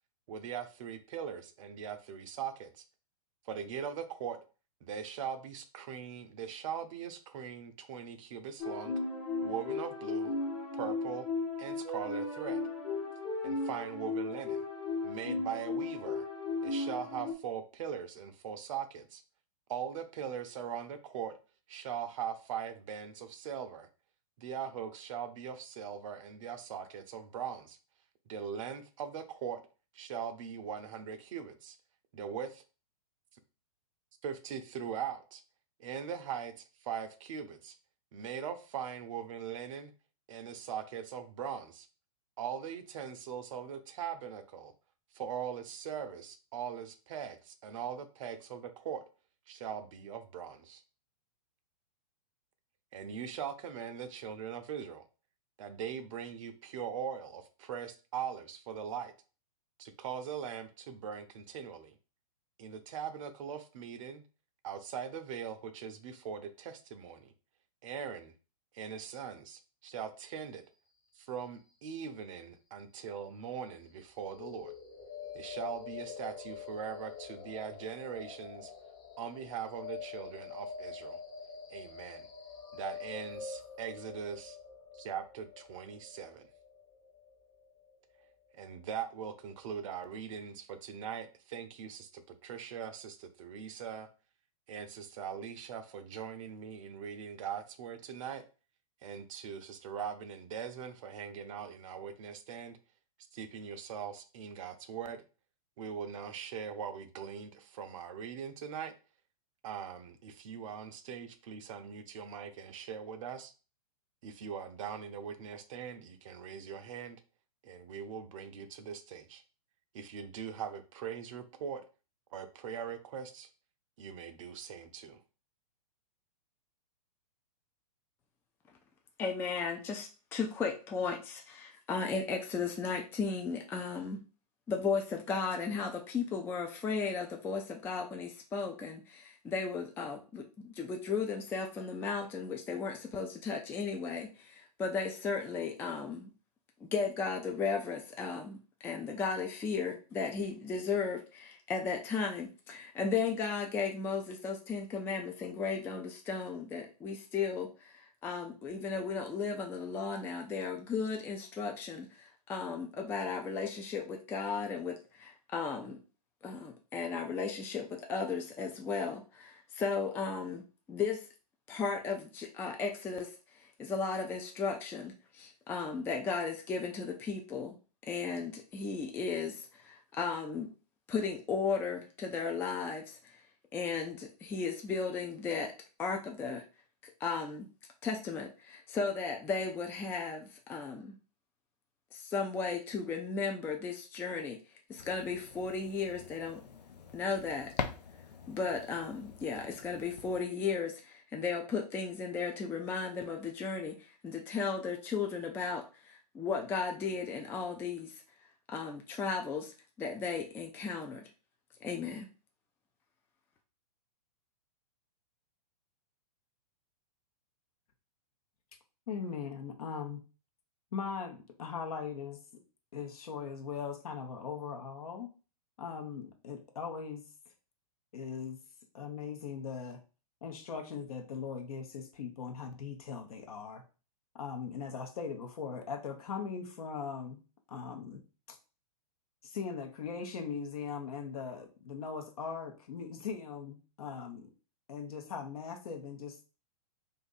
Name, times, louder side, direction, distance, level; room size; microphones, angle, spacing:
voice 1, 0.3-2.7 3.5-4.4 4.8-8.9 9.4-10.3 10.7-11.3 11.6-12.6 13.4-14.7 15.0-16.3 16.6-19.2 19.7-21.3 21.7-23.9 24.4-27.8 28.3-29.6 29.9-31.8 32.1-32.6 34.2-35.4 35.8-36.5 36.8-37.7 38.1-39.9 40.3-41.9 42.4-44.7 45.1-49.0 49.5-50.8 52.9-55.0 55.6-59.1 59.8-61.9 62.6-64.2 64.6-67.3 67.8-68.3 68.7-70.6 71.2-74.7 75.3-78.7 79.2-81.2 81.7-82.3 82.7-84.6 84.9-86.4 88.5-94.1 94.7-98.4 99.0-102.8 103.3-105.2 105.8-108.9 109.6-113.5 114.2-117.2 117.6-119.4 119.9-121.8 122.3-123.5 124.0-125.2, right 8 dB, 55° right, 0.6 m, -41 dB
sound 1, 8.6-17.3, left 3 dB, 45° left, 1.1 m, -35 dB
sound 2, 74.3-88.3, left 7 dB, 25° left, 0.9 m, -46 dB
voice 2, 129.2-134.2 134.7-146.3 146.8-166.0 166.4-170.6 170.9-171.2 171.7-173.3 173.6-177.8 178.1-180.7 181.1-183.3 183.7-185.7 186.0-186.6 187.2-187.7 188.0-191.1 192.1-194.6 194.9-196.6 197.1-197.7 198.5-208.2 208.7-211.2 211.8-212.3, left 5 dB, 10° left, 0.3 m, -35 dB
sound 3, 195.0-200.4, left 6 dB, 85° left, 0.5 m, -44 dB
voice 3, 219.1-220.2 220.9-222.4 222.9-225.3 225.8-227.2 228.1-228.6 228.9-230.0 230.4-233.8 234.3-237.4 237.7-238.2 238.5-238.6 239.4-244.5 244.9-246.4, left 6 dB, 65° left, 0.8 m, -40 dB
2.6 x 2.5 x 3.9 m
hypercardioid pair, 115°, 20 cm